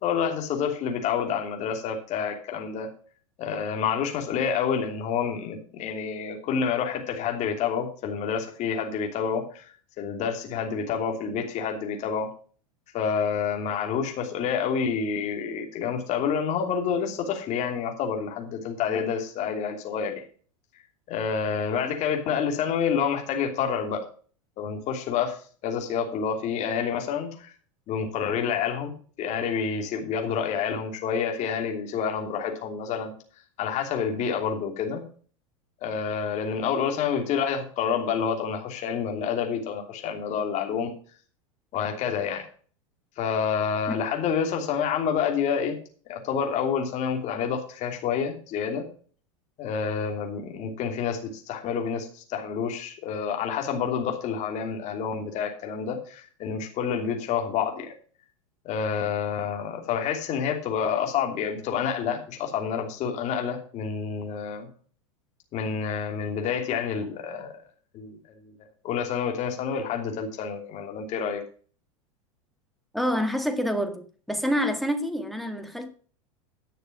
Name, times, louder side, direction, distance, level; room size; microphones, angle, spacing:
voice 1, 0.0-2.9 3.4-9.7 10.0-12.3 12.9-20.3 21.1-24.0 24.6-27.5 27.9-28.9 29.2-33.1 33.6-35.0 35.8-40.9 41.7-42.5 43.2-45.8 46.1-48.8 49.6-57.9 58.6-64.7 65.5-67.5 67.9-68.5 68.8-71.4, left 7 dB, 45° left, 2.9 m, -28 dB
voice 2, 72.9-75.9, equal, ahead, 1.9 m, -27 dB
10.5 x 6.6 x 6.0 m
hypercardioid pair, 110°, 17 cm